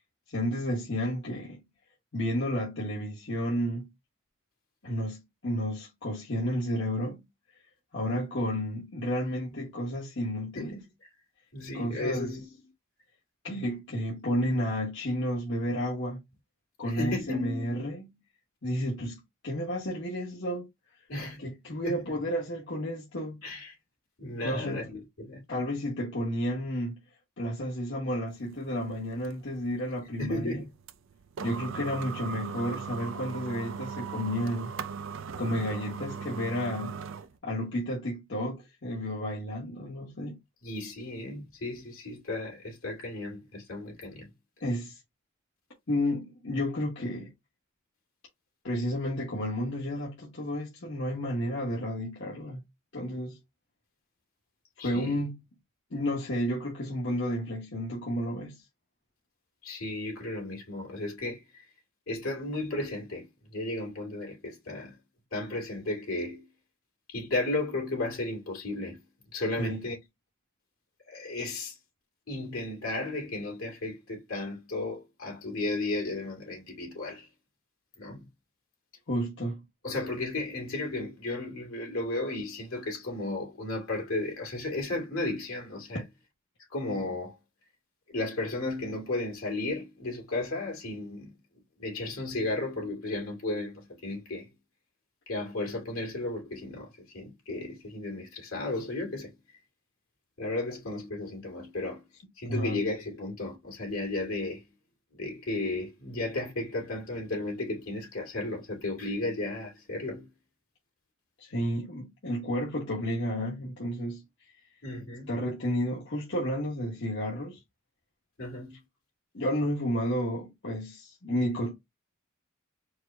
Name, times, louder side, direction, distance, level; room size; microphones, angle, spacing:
voice 1, 0.3-1.6 2.1-3.9 4.8-7.3 7.9-10.9 11.7-12.3 13.4-16.2 16.8-18.2 18.6-20.7 21.4-23.4 24.4-24.9 25.5-27.0 27.4-30.6 31.4-34.7 35.4-36.9 37.4-40.4 44.6-45.0 45.9-47.3 48.6-52.6 52.9-53.4 54.8-55.4 55.9-58.6 69.6-69.8 79.1-79.6 102.5-102.8 111.4-114.2 115.3-117.6 119.3-121.7, equal, 60° left, 1.2 m, -31 dB
voice 2, 11.5-12.5 16.8-17.7 21.1-21.4 21.8-22.1 23.4-23.7 24.2-25.4 30.2-30.7 40.6-44.3 54.8-55.2 59.6-61.6 62.1-63.3 63.5-65.0 65.3-66.5 67.1-69.0 69.3-70.0 71.1-71.8 72.3-77.3 78.0-78.3 79.8-86.0 86.7-87.4 88.1-91.3 91.8-94.5 95.3-99.3 100.4-102.0 102.4-104.6 105.1-110.3 114.8-115.3 118.4-118.8, left 2 dB, 75° left, 2.3 m, -34 dB
sound 1, 28.3-37.4, right 6 dB, 65° right, 0.4 m, -39 dB
4.7 x 2.1 x 3.9 m
head